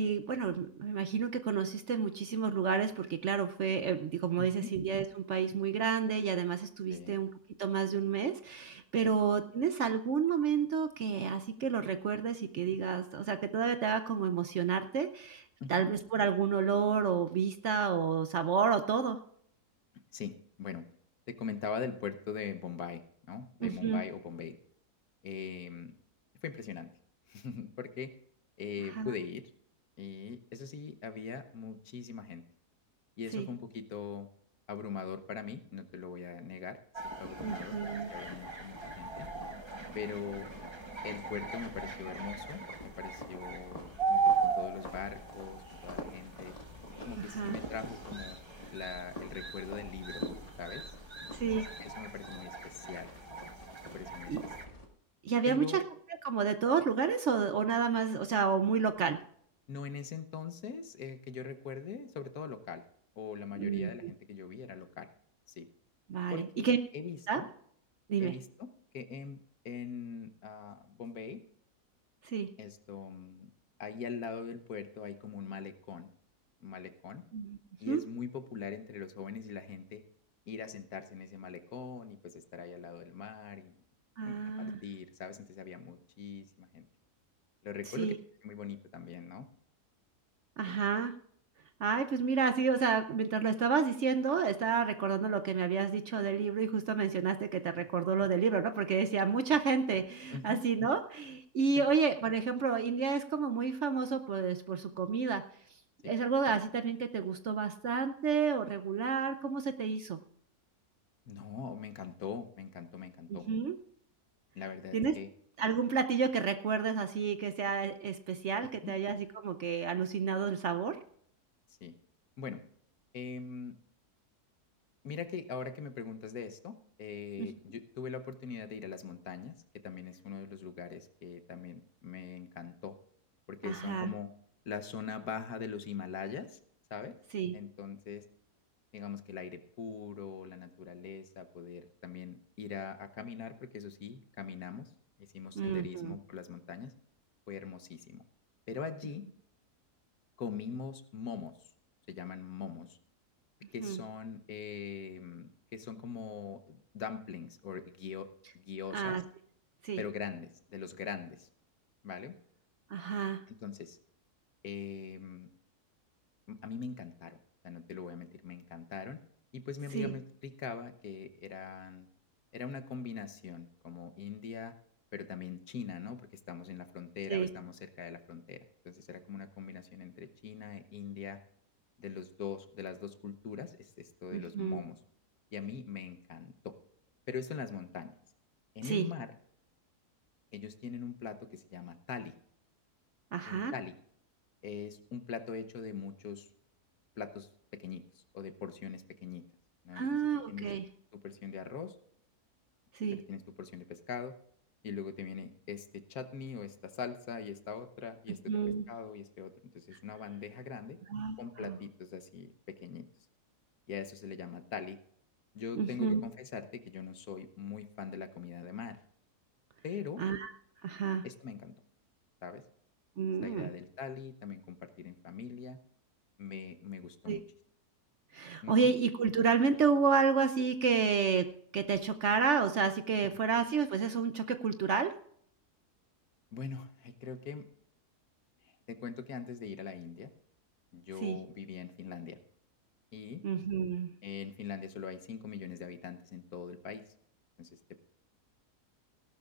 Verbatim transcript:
Y bueno, me imagino que conociste muchísimos lugares porque, claro, fue, eh, di como dices, Ujú. India es un país muy grande y además estuviste Sí. un poquito más de un mes, pero, ¿tienes algún momento que así que lo recuerdes y que digas, o sea, que todavía te haga como emocionarte, tal Ujú. vez por algún olor o vista o sabor o todo? Sí, bueno, te comentaba del puerto de Bombay, ¿no? De Mumbai Ujú. o Bombay. Em, fue impresionante, porque, eh, Ajá. pude ir y eso sí, había muchísima gente. Y eso fue un Sí. poquito abrumador para mí, no te lo voy a negar, sí fue abrumador, porque sí Ujú. había mucha, mucha gente, pero el puerto me pareció hermoso, me pareció como que con todos los barcos, con toda la gente, como que sí me Ajá. trajo como la el recuerdo del libro, ¿sabes? Sí. Eso me pareció muy especial, me pareció muy ¿Y especial. y había mucha Tengo gente como de todos lugares o o nada más, o sea, o muy local? No, en ese entonces, eh, que yo recuerde, sobre todo local, o la mayoría de la Mm. gente que yo vi era local, sí. Vale, ¿y Porque qué he visto ah? he Dime. visto que en en, ah, Bombay Sí. esto, mm, ahí al lado del puerto hay como un malecón un malecón, y es Ujú. muy popular entre los jóvenes y la gente ir a sentarse en ese malecón y, pues, estar ahí al lado del mar y y Ah. compartir, ¿sabes? Entonces había muchísima gente. Lo recuerdo que Sí. muy bonito también, ¿no? Sí. Ajá. Ay, pues mira, sí, o sea, mientras lo estabas diciendo, estaba recordando lo que me habías dicho del libro y justo mencionaste que te recordó lo del libro, ¿no? Porque decía mucha gente, Ujú. así, ¿no? Y Sí. oye, por ejemplo, India es como muy famoso, pues, por su comida, ¿es Sí. algo así también que te gustó bastante o regular? ¿Cómo se te hizo? No, me encantó, me encantó, me encantó. Ujú. La verdad es ¿Tienes que algún platillo que recuerdes así que sea especial, que te Ujú. haya así como que alucinado el sabor? Sí. Bueno, em mira que ahora que me preguntas de esto, eh, Ujú. yo tuve la oportunidad de ir a las montañas, que también es uno de los lugares que también me encantó, porque son Ajá. como la zona baja de los Himalayas, ¿sabes? Sí. Entonces, digamos que el aire puro, la naturaleza, poder también ir a a caminar, porque eso sí, caminamos, hicimos senderismo Ujú. por las montañas, fue hermosísimo. Pero allí comimos momos, se llaman momos, que Ujú. son, em, que son como dumplings o guio Ah, guiozas, sí, pero sí. grandes, de los grandes, ¿vale? Ajá. Entonces, em, a mí me encantaron, o sea, no te lo voy a mentir, me encantaron. Y, pues, mi amiga me Sí. explicaba que eran era una combinación como India, pero también China, ¿no? Porque estamos en la frontera o Sí. estamos cerca de la frontera. Entonces, era como una combinación entre China e India, de los dos de las dos culturas, es esto de los Ujú. momos, y a mí me encantó. Pero eso en las montañas. En el Sí. mar ellos tienen un plato que se llama thali. Un Ajá. thali es un plato hecho de muchos platos pequeñitos o de porciones pequeñitas, ¿no? Entonces, Ah, tú tienes okey. tu porción de arroz pero Sí. tienes tu porción de pescado, y luego te viene este chutney o esta salsa, y esta otra, y este otro Ujú. pescado, y este otro. Entonces, es una bandeja grande con Guau. platitos así pequeñitos, y a eso se le llama thali. Yo tengo que Ujú. confesarte que yo no soy muy fan de la comida de mar, Ah, pero ajá. esto me encantó, ¿sabes? Esta idea Mm. del thali, también compartir en familia, me me gustó Sí. muchísimo. Oye, Ujú. ¿y culturalmente hubo algo así que que te chocara? O sea, así que Ujú. fuera así, pues, es un choque cultural. Bueno, eh, creo que te cuento que antes de ir a la India, yo Sí. vivía en Finlandia, y Ujú. en Finlandia solo hay cinco millones de habitantes en todo el país. Entonces, te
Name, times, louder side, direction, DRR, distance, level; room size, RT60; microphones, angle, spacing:
voice 1, 0.0-7.3 7.6-15.4 15.7-19.2 23.6-24.0 29.0-29.1 33.3-33.5 37.4-38.1 47.2-47.6 51.3-51.7 54.3-54.4 55.2-55.8 56.2-59.2 63.6-64.1 66.1-66.8 67.3-67.4 68.1-68.3 72.2-72.5 77.3-77.6 77.9-78.0 84.2-84.8 88.0-88.1 90.6-91.1 91.8-105.4 106.0-110.2 113.3-113.7 114.9-115.1 115.6-121.0 127.4-127.5 133.6-134.1 137.3-137.5 145.6-146.2 153.8-154.0 158.9-159.2 159.8-160.0 162.9-163.4 169.9-170.1 177.3-177.5 184.3-184.8 188.8-189.1 193.3-193.7 199.9-200.8 202.9-203.2 208.5-208.9 211.1-211.8 215.8-216.2 220.2-220.5 220.8-221.3 223.2-223.7 227.3-227.4 228.3-231.4 231.7-235.1 241.2-241.4 243.4-244.1, right 6 dB, 60° right, 10 dB, 0.8 m, -30 dB
voice 2, 4.4-4.7 6.9-7.2 15.6-15.9 20.1-20.8 21.3-23.0 23.3-24.6 25.2-25.9 26.4-26.9 27.3-28.1 28.6-29.4 30.0-32.4 33.2-34.3 34.7-36.8 37.2-37.8 38.1-39.3 39.9-40.5 41.0-43.8 44.1-46.5 47.0-48.4 48.7-50.3 50.6-50.8 51.4-53.1 53.9-54.6 55.5-55.8 59.7-62.8 63.2-65.1 65.5-65.7 66.3-66.7 66.9-67.5 68.2-68.7 68.9-69.4 69.6-71.4 72.6-73.5 73.8-76.1 76.6-77.2 77.8-80.0 80.5-83.8 84.2-86.8 87.6-88.1 88.4-89.5 90.7-90.8 100.3-100.6 101.8-101.9 106.0-106.1 111.3-113.5 114.5-115.3 118.6-118.9 121.8-121.9 122.4-122.6 123.1-123.7 125.0-129.5 129.8-133.0 133.5-134.3 134.7-136.6 136.9-137.1 137.5-138.2 138.9-144.9 145.3-146.9 147.5-148.2 148.7-149.3 150.4-151.5 152.1-153.0 153.7-158.3 158.5-159.2 160.0-161.5 162.0-162.3 163.5-164.0 164.6-165.5 166.5-167.4 167.6-169.2 169.5-172.1 172.5-174.7 175.1-176.2 176.5-181.4 182.0-185.0 185.5-186.7 187.3-188.1 188.7-189.3 190.5-192.3 193.4-193.9 194.6-196.5 197.2-198.0 198.3-199.4 199.8-200.7 201.1-201.9 203.1-204.3 204.8-208.6 208.9-211.0 211.4-213.1 213.9-215.0 215.5-219.0 219.8-220.2 221.2-221.7 222.4-222.6 223.4-225.8 226.4-227.4 228.6-228.9 236.5-237.6 238.6-240.3 240.9-242.4 243.1-243.4 244.2-247.0 247.6-248.0, left 7 dB, 70° left, 10 dB, 1.4 m, -42 dB
sound 1, 36.9-54.7, right 5 dB, 20° right, 0.8 m, -38 dB
sound 2, 38.1-54.9, left 2 dB, 25° left, 1.6 m, -48 dB
17.0 x 12.0 x 2.4 m, 0.65 s
omnidirectional pair, 1.7 m